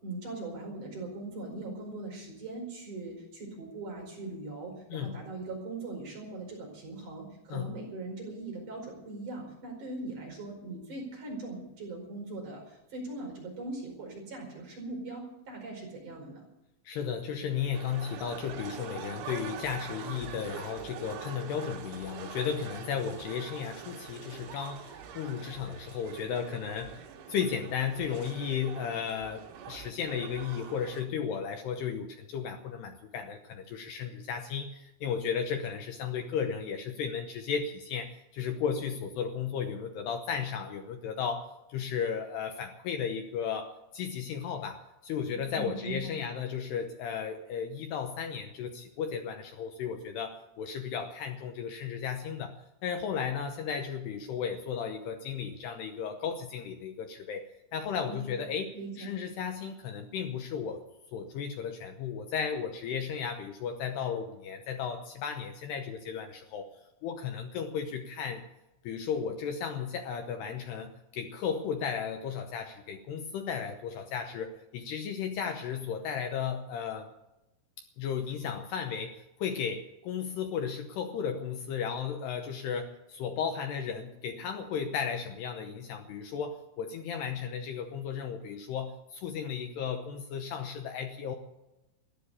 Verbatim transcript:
嗯，朝九晚五的这个工作，你有更多的时间去去徒步啊，去旅游，然后嗯。达到一个工作与生活的这个平衡。可能嗯。每个人这个意义的标准不一样，那对于你来说，你最看重这个工作的最重要的这个东西，或者是价值是目标，大概是怎样的呢？是的，就是您也刚提到，就比如说每个人对于价值意义的，然后这个判断标准不一样。我觉得可能在我职业生涯初期，就是刚步入职场的时候，我觉得可能最简单、最容易，呃，实现的一个意义，或者是对我来说就有成就感或者满足感的，可能就是升职加薪。因为我觉得这可能是相对个人，也是最能直接体现，就是过去所做的工作有没有得到赞赏，有没有得到就是，呃，反馈的一个积极信号吧。所以我觉得在我嗯，职业生明白。涯的就是，呃，呃，一到三年这个起步阶段的时候，所以我觉得我是比较看重这个升职加薪的。但是后来呢，现在就是比如说我也做到一个经理这样的一个高级经理的一个职位，但后来我就觉得，嗯，诶，理解。升职加薪可能并不是我所追求的全部。我在我职业生涯，比如说再到了五年，再到七八年，现在这个阶段的时候，我可能更会去看，比如说我这个项目价呃，的完成，给客户带来了多少价值，给公司带来了多少价值，以及这些价值所带来的，呃，就影响范围会给公司或者是客户的公司，然后，呃，就是所包含的人，给他们会带来什么样的影响。比如说我今天完成的这个工作任务，比如说促进了一个公司上市的 IPO。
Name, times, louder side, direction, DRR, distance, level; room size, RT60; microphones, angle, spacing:
voice 1, 0.0-16.4 45.3-46.1 58.1-58.3 58.7-59.1, right 2 dB, 40° right, 0 dB, 5.9 m, -40 dB
voice 2, 16.8-27.0 27.3-52.5 52.8-60.8 61.1-66.7 67.0-68.4 68.8-77.1 78.0-91.4, left 7 dB, 80° left, 5 dB, 2.4 m, -34 dB
sound 1, 17.7-31.0, right 8 dB, 85° right, 4.7 m, -44 dB
14.5 x 10.5 x 8.5 m, 0.93 s
omnidirectional pair, 6.0 m